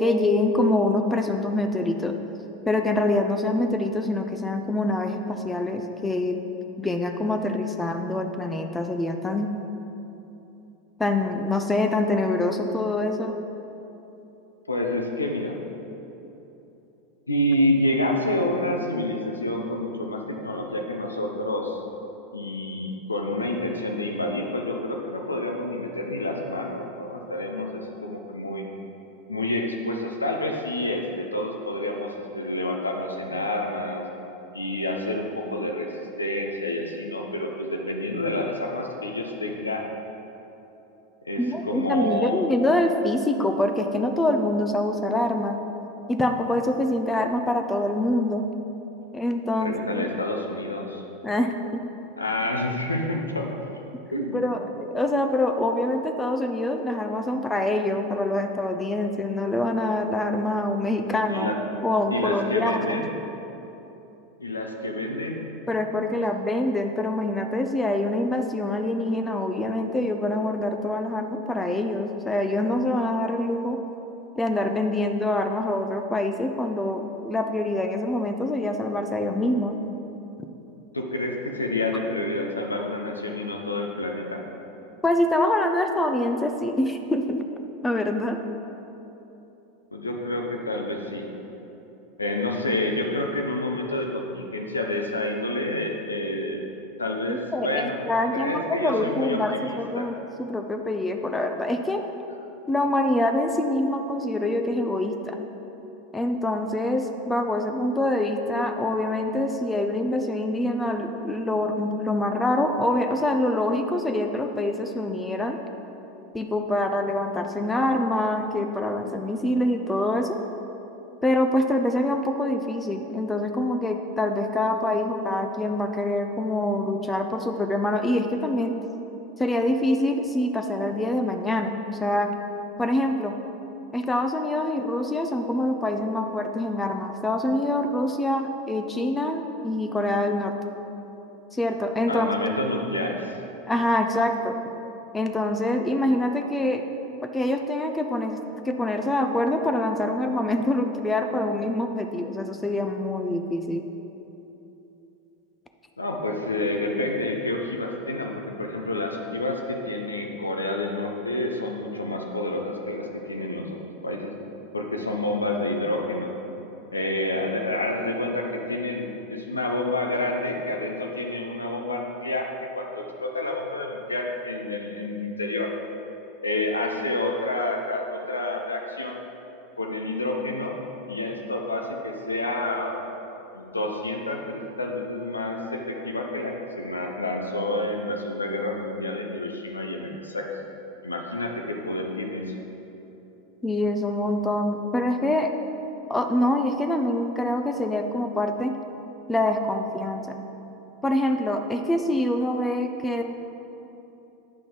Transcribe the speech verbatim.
que lleguen como unos presuntos meteoritos, pero que en realidad no sean meteoritos, sino que sean como naves espaciales que vengan como aterrizando al planeta, sería tan, tan, no sé, tan tenebroso todo eso. Pues es que mira, si llegase otra civilización con mucho más tecnología que nosotros y con una intención de invadir, pues yo creo que no podríamos ni meter ni las manos, ¿no? Estaríamos así como que muy, muy expuestos. Tal vez sí, este, todos podríamos, este, levantarnos en armas y hacer un poco de resistencia y así, ¿no? Pero pues dependiendo de las armas que ellos tengan, es No, y también como, dependiendo del físico, porque es que no todo el mundo sabe usar armas y tampoco hay suficientes armas para todo el mundo. Entonces, pregúntale a Estados Unidos. Ah, no es cierto. pero, o sea, pero obviamente Estados Unidos las armas son para ellos, para los estadounidenses, no le van a dar las armas a un Y mexicano la, o a un y las que colombiano, venden, y las que venden, pero es porque las venden. Pero imagínate si hay una invasión alienígena, obviamente ellos van a guardar todas las armas para ellos, o sea, ellos no se van a dar el lujo de andar vendiendo armas a otros países cuando la prioridad en ese momento sería salvarse a ellos mismos. ¿tú crees que sería de prioridad salvar una nación y no todo el planeta? Pues si estamos hablando de estadounidenses, sí, la verdad. Pues yo creo que tal vez sí. Eh, no sé, yo creo que en un momento de contingencia de esa índole, eh, tal vez, Es bueno, cada quien va a es que yo soy preferir muy salvarse solo egoísta. su propio pellejo, la verdad. Es que la humanidad en sí misma considero yo que es egoísta. Entonces, bajo ese punto de vista, obviamente, si hay una invasión indígena, lo, lo más raro, obvio- o sea, lo lógico sería que los países se unieran, tipo para levantarse en armas, que para lanzar misiles y todo eso. Pero pues tal vez sería un poco difícil. Entonces como que tal vez cada país o cada quien va a querer como luchar por su propia mano. Y es que también sería difícil si pasara el día de mañana. O sea, por ejemplo, Estados Unidos y Rusia son como los países más fuertes en armas. Estados Unidos, Rusia, eh, China y Corea del Norte. ¿Cierto? Entonces, Armamentos nucleares. ajá, exacto. Entonces, imagínate que, que ellos tengan que, poner, que ponerse de acuerdo para lanzar un armamento nuclear para un mismo objetivo. O sea, eso sería muy difícil. No, pues eh, depende qué ojivas tengan, porque por ejemplo las ojivas que tiene Corea del Norte son mucho más poderosas que las que tienen los otros países, porque son bombas de hidrógeno. Eh, haz de, haz de cuenta que tienen, es una bomba grande que adentro tiene una bomba nuclear que cuando explota la bomba nuclear en el, en el interior, eh, hace otra, otra reacción con el hidrógeno y esto hace que sea doscientas, trescientas veces más efectiva que la que se lanzó en la Segunda Guerra Mundial en Hiroshima y en Nagasaki. Imagínate qué poder tiene eso. Y es un montón. Pero es que, oh, no, y es que también creo que sería como parte la desconfianza. Por ejemplo, es que si uno ve que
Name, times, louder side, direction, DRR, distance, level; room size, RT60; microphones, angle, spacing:
voice 1, 0.0-2.1 2.7-6.4 6.8-9.5 11.0-13.3 41.4-45.6 46.1-48.4 49.1-50.0 51.2-51.5 54.3-54.6 54.9-61.5 61.8-63.0 65.7-73.8 74.4-79.8 85.0-87.4 87.8-88.4 97.3-100.1 100.4-102.0 102.7-105.4 106.1-115.6 116.3-120.4 121.2-128.7 129.4-131.7 132.0-132.3 132.8-133.3 133.9-140.5 141.5-142.3 143.7-144.6 145.1-146.8 147.3-148.4 148.6-153.8 193.6-195.5 196.1-198.7 199.3-200.4 201.0-203.2, left 1 dB, 10° left, 5 dB, 0.5 m, -25 dB
voice 2, 14.7-15.6 17.3-21.8 22.3-28.7 29.3-34.0 34.5-35.9 36.2-39.9 41.3-42.5 49.6-51.0 52.2-53.7 54.1-54.4 61.3-61.6 62.1-63.1 64.4-65.5 80.9-84.4 89.9-91.3 92.2-96.6 97.0-97.9 98.2-100.1 142.1-143.2 156.0-163.8 164.0-164.3 164.7-166.3 166.9-172.5 172.7-175.7 176.4-179.1 179.8-180.8 181.1-183.0 183.5-190.5 191.0-192.5, left 1 dB, 85° left, 2 dB, 0.6 m, -28 dB
8.7 x 5.8 x 3.9 m, 3.0 s
figure-of-eight pair, 85°, 0 cm